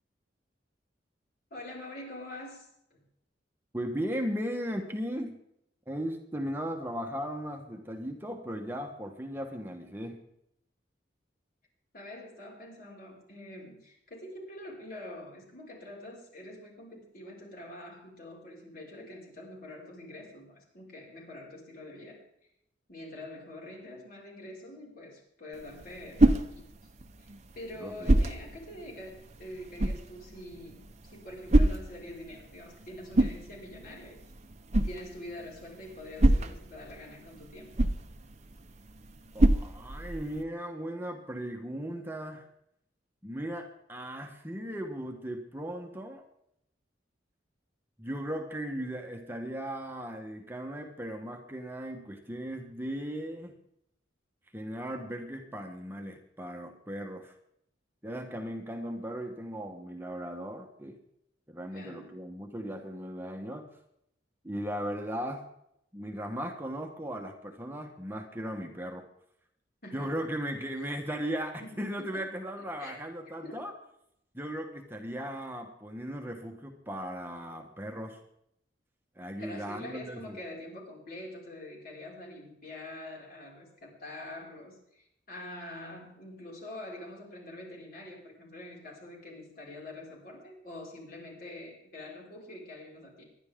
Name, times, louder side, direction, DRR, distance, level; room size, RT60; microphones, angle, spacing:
voice 1, 1.5-3.0 11.9-22.2 22.9-26.6 27.2-34.2 34.8-37.7 61.7-62.2 69.8-70.3 71.6-72.2 72.6-73.0 73.4-73.7 79.4-93.2, left 1 dB, 50° left, -2 dB, 5.7 m, -45 dB
voice 2, 3.7-5.4 5.9-10.2 27.8-28.2 39.3-42.5 43.2-46.2 48.0-53.6 54.5-57.3 58.0-61.0 61.5-63.7 64.4-65.5 65.9-69.1 69.9-73.7 74.3-78.2 79.2-80.4, equal, 10° right, 3 dB, 1.4 m, -37 dB
sound 1, 25.5-40.4, right 1 dB, 40° right, 1.0 m, -29 dB
26.0 x 11.5 x 3.8 m, 0.77 s
head